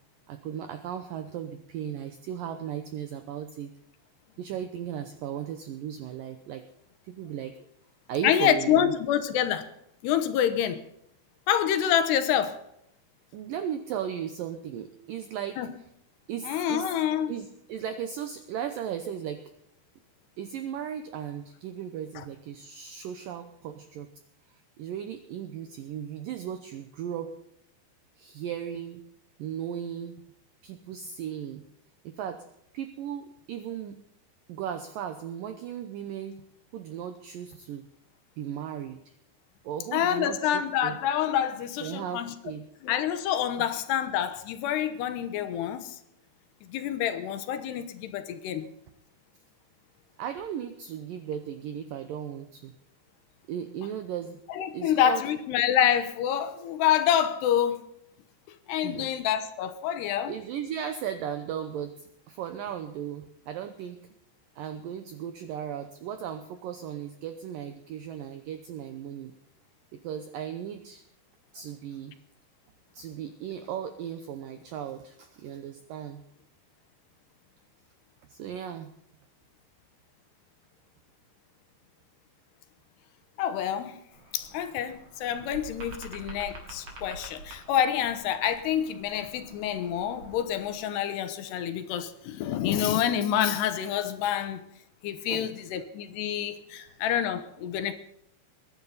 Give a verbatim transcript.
I could not, I can't phantom the pain. I still have nightmares about it. Literally thinking as if I wanted to lose my life. Like people be like, "Are you And for yet you want real?" to go together. You want to go again. Why would you do that to yourself? Let me tell you something. It's like it's it's Mm-hmm. it's, it's like a social. That's what I say. It's like you see, marriage and giving birth is like a social construct. It's really inbuilt in you. you. This is what you grew up hearing, knowing, people saying. In fact, people even go as far as mocking women who do not choose to be married or who I do not choose understand to, that. That one that's the to social have construct. kids. I also understand that you've already gone in there once. You've given birth once. Why do you need to give birth again? I don't need to give birth again if I don't want to. You, you know, there's it's Anything that called reached my life, well, we got adopt though. I ain't doing that stuff. What the hell? it's easier said than done, but for now though, I don't think I'm going to go through that route. What I'm focused on is getting my education and getting my money because I need to be to be in all in for my child. You understand? So yeah. Oh well. Okay, so I'm going to move to the next question. Oh, I didn't answer. I think it benefits men more, both emotionally and socially, because you know when a man has a husband, he feels this a busy. I don't know. It benefits.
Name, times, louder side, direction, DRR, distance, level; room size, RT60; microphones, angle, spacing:
voice 1, 0.3-3.7 4.4-6.6 7.0-7.5 8.1-8.9 13.3-15.6 16.3-17.0 17.3-19.4 20.4-24.1 24.5-27.3 28.2-29.0 29.4-30.2 30.6-31.7 32.0-32.4 32.7-34.0 34.5-36.4 36.7-37.9 38.4-39.1 39.6-41.0 41.8-42.7 43.5-43.7 50.2-52.7 53.5-54.4 54.7-55.3 58.8-59.1 60.3-64.0 64.6-69.3 69.9-71.0 71.5-72.2 72.9-76.2 78.3-78.9 95.3-95.5 96.7-97.1, right 9 dB, 80° right, 9 dB, 2.0 m, -36 dB
voice 2, 8.2-9.7 10.0-10.8 11.5-12.6 15.6-15.7 16.4-17.3 22.2-22.3 39.9-42.3 42.8-46.0 46.7-48.7 54.5-57.8 58.5-60.3 83.4-84.0 84.3-94.6 95.0-97.9, left 10 dB, 75° left, 11 dB, 3.0 m, -27 dB
sound 1, 84.1-90.7, right 2 dB, 35° right, 3.9 m, -47 dB
21.5 x 10.5 x 4.1 m, 0.77 s
omnidirectional pair, 5.1 m